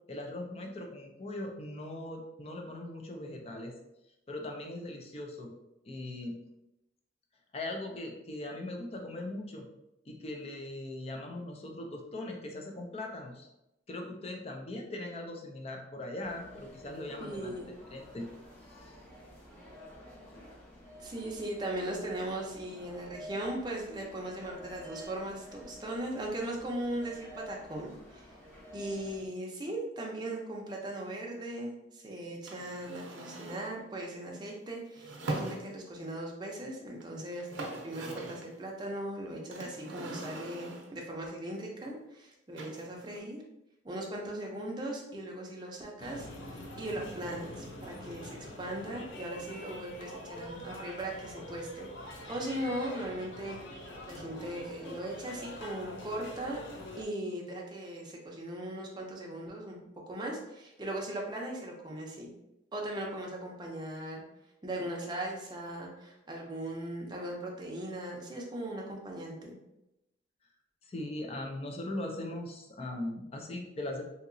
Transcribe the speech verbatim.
El arroz nuestro con pollo no, no le ponemos muchos vegetales, pero también es delicioso. Y hay algo que, que a mí me gusta comer mucho y que le llamamos nosotros tostones, que se hace con plátanos. Creo que ustedes también tienen algo similar por allá, pero quizás lo llaman de manera Sí, diferente. sí, sí, también los tenemos y en la región pues le podemos llamar de las dos formas tostones, aunque es más común decir patacón. Y sí, también con plátano verde se echan a cocinar, pues en aceite. Hay que los cocina dos veces, entonces primero cortas el plátano, lo echas así como sale de forma cilíndrica, lo echas a freír unos cuantos segundos y luego sí lo sacas y lo aplanas para que se expanda y ahora sí lo vuelves a echar a, a freír para que se tueste. O si no, normalmente la gente lo echa así como lo corta y deja que se cocine unos cuantos segundos, un poco más, y luego sí lo aplana y se lo come así. O también lo podemos acompañar de alguna salsa, algún, alguna proteína, sí, es como un acompañante. Sí, am, nosotros lo hacemos am, así, de la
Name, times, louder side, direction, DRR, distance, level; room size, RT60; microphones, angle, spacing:
voice 1, 0.1-3.7 4.3-5.5 5.9-6.4 7.5-9.7 10.1-13.5 13.9-18.3 18.7-19.0 70.8-74.0, left 1 dB, 30° left, 2 dB, 0.4 m, -40 dB
sound 1, 16.2-29.2, equal, 10° left, 1.0 m, -50 dB
voice 2, 17.2-17.7 21.0-28.3 28.7-37.5 37.8-43.4 43.8-56.6 57.0-59.8 60.1-62.3 62.7-64.2 64.6-69.6, right 1 dB, 25° right, -1 dB, 0.5 m, -38 dB
sound 2, 32.5-33.7 35.0-36.1 37.0-37.1 37.3-38.5 39.5-41.0 42.6-43.2, right 2 dB, 85° right, 0.6 m, -41 dB
sound 3, 46.0-57.0, left 1 dB, 80° left, 0.6 m, -45 dB
2.8 x 2.8 x 2.6 m, 0.89 s
head